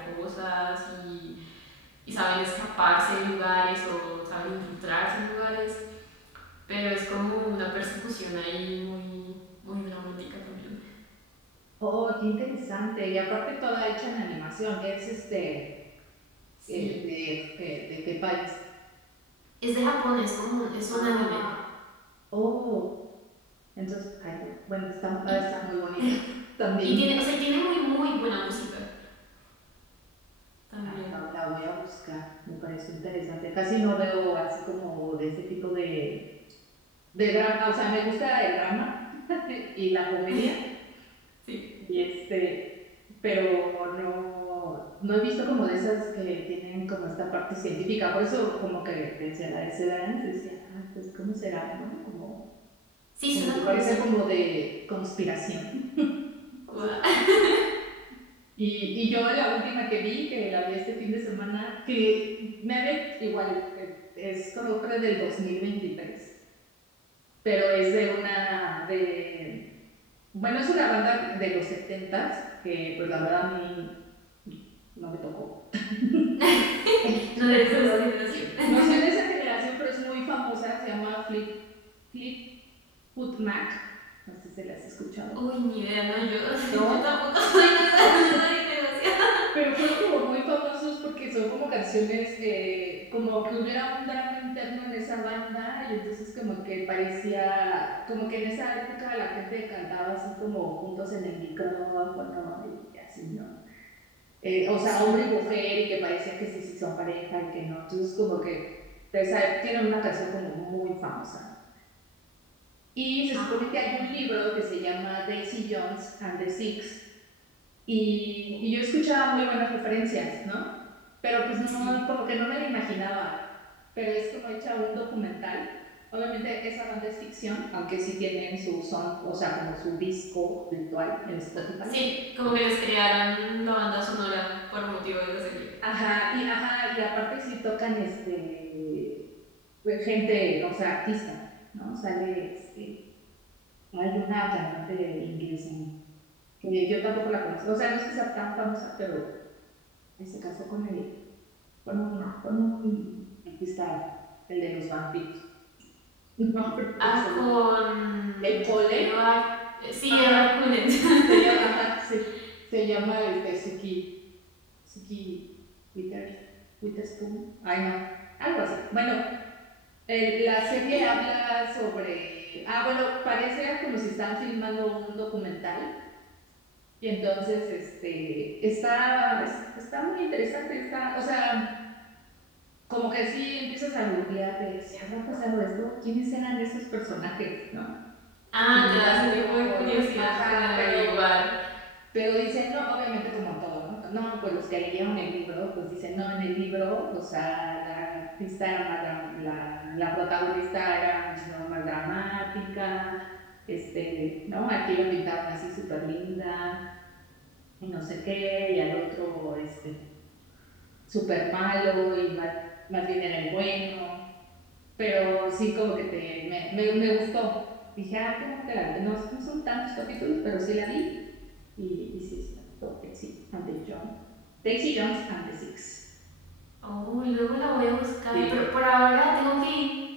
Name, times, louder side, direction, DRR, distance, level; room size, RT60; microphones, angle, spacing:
voice 1, 0.0-1.8 2.1-5.8 6.7-9.4 9.6-10.9 16.7-17.0 19.6-21.4 25.3-25.4 26.0-26.2 26.8-28.9 30.7-31.2 40.3-40.5 41.5-41.6 53.2-54.0 56.7-57.7 76.4-79.0 85.3-90.1 104.8-105.2 113.3-114.2 121.6-122.0 131.9-135.7 157.0-159.4 159.8-161.8 162.2-162.5 170.5-171.2 188.5-191.7 226.8-229.8, right 1 dB, 80° right, -5 dB, 0.9 m, -26 dB
voice 2, 11.8-15.7 16.7-18.5 20.9-21.6 22.3-22.9 23.8-26.2 26.6-27.0 30.8-36.2 37.1-38.9 39.3-40.5 41.8-42.7 43.2-52.4 53.3-56.1 56.7-56.8 58.6-63.9 64.2-66.1 67.4-69.6 70.3-72.4 72.6-73.9 74.5-74.6 75.0-75.5 75.7-76.6 77.0-78.0 78.3-78.4 78.7-81.5 82.1-82.3 83.2-83.6 84.6-85.4 86.7-87.0 87.9-88.1 89.5-103.9 104.4-108.6 109.1-111.5 113.0-116.9 117.9-120.7 121.2-123.3 124.0-125.6 126.1-131.9 135.8-139.2 139.8-141.2 141.7-143.0 143.9-145.9 146.6-149.3 150.2-151.1 151.9-153.1 153.4-154.0 154.5-155.2 156.4-157.5 158.4-159.1 160.1-160.4 161.3-164.0 165.0-165.4 165.9-166.3 166.8-168.0 168.4-169.3 170.1-175.9 177.0-181.7 182.9-187.9 188.7-191.4 192.1-203.3 203.7-206.8 207.8-209.9 211.1-212.5 212.9-214.2 215.0-217.6 218.0-221.1 221.8-222.2 222.8-224.1 224.6-226.0 228.3-228.6, right 2 dB, 40° right, -3 dB, 0.3 m, -29 dB
2.4 x 2.2 x 3.9 m, 1.2 s
head